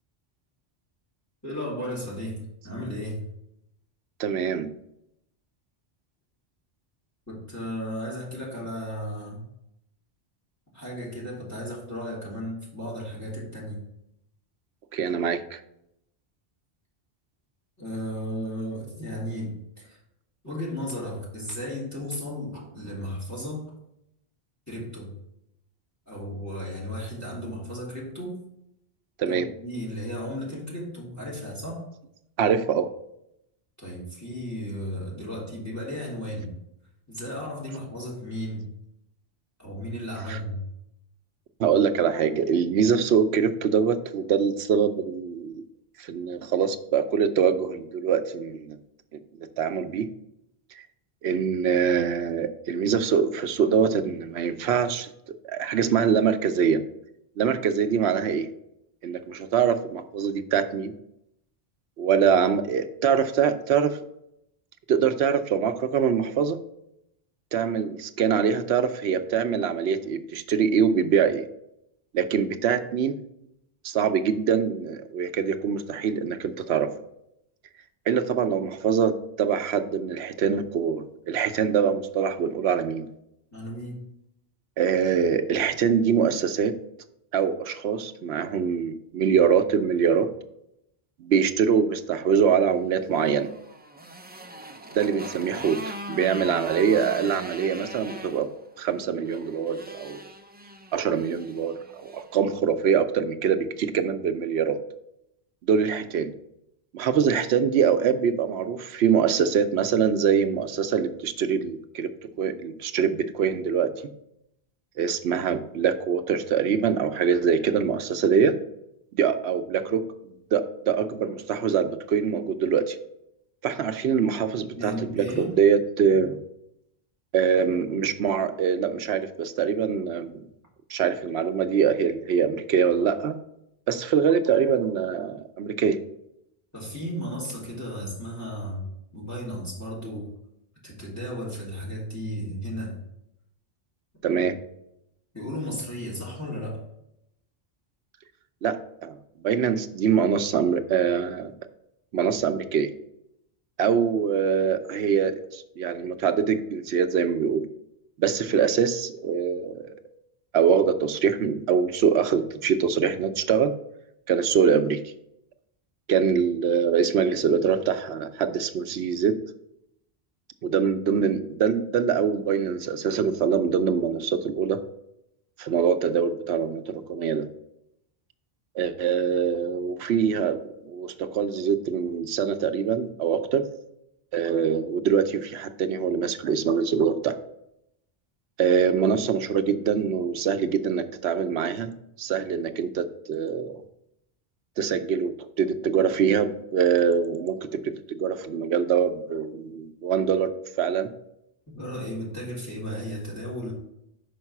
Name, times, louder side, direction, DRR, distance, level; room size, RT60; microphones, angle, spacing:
voice 1, 1.4-3.2 7.3-9.5 10.7-13.8 17.8-20.0 20.4-23.6 24.7-25.1 26.1-28.4 29.3-31.8 33.8-36.5 37.1-38.7 39.6-40.6 83.5-84.0 124.8-125.5 136.7-138.9 139.1-140.3 140.8-143.0 144.3-144.4 145.3-146.8 201.7-203.7, equal, 15° left, -4 dB, 2.6 m, -34 dB
voice 2, 4.2-4.7 14.9-15.6 29.2-29.5 32.4-32.9 40.3-40.4 41.6-45.6 46.0-48.8 49.1-49.2 49.6-50.1 50.8-50.9 51.2-55.1 55.4-56.8 57.4-58.5 59.0-60.9 62.0-64.0 64.9-66.6 67.5-71.4 72.1-73.2 73.8-76.9 78.1-79.1 79.4-83.1 84.8-86.7 87.3-90.3 91.2-93.5 94.9-98.5 98.8-100.3 100.9-104.8 105.7-106.3 106.9-112.1 112.4-113.9 115.0-118.5 119.1-120.0 120.5-123.0 123.6-126.4 127.3-130.4 130.9-133.3 133.9-136.0 144.2-144.6 148.6-149.2 149.4-151.5 152.1-152.9 153.8-157.6 158.2-159.9 160.5-163.7 164.3-165.0 166.1-169.3 170.6-174.8 175.6-177.5 178.7-180.6 180.8-183.7 184.3-187.4 188.6-191.9 192.2-193.7 194.8-197.6 197.8-200.5 200.8-201.1, right 7 dB, 80° right, 9 dB, 0.9 m, -24 dB
Motorcycle, 92.9-102.3, right 1 dB, 15° right, 0.3 m, -41 dB
5.5 x 5.1 x 5.9 m, 0.80 s
omnidirectional pair, 1.1 m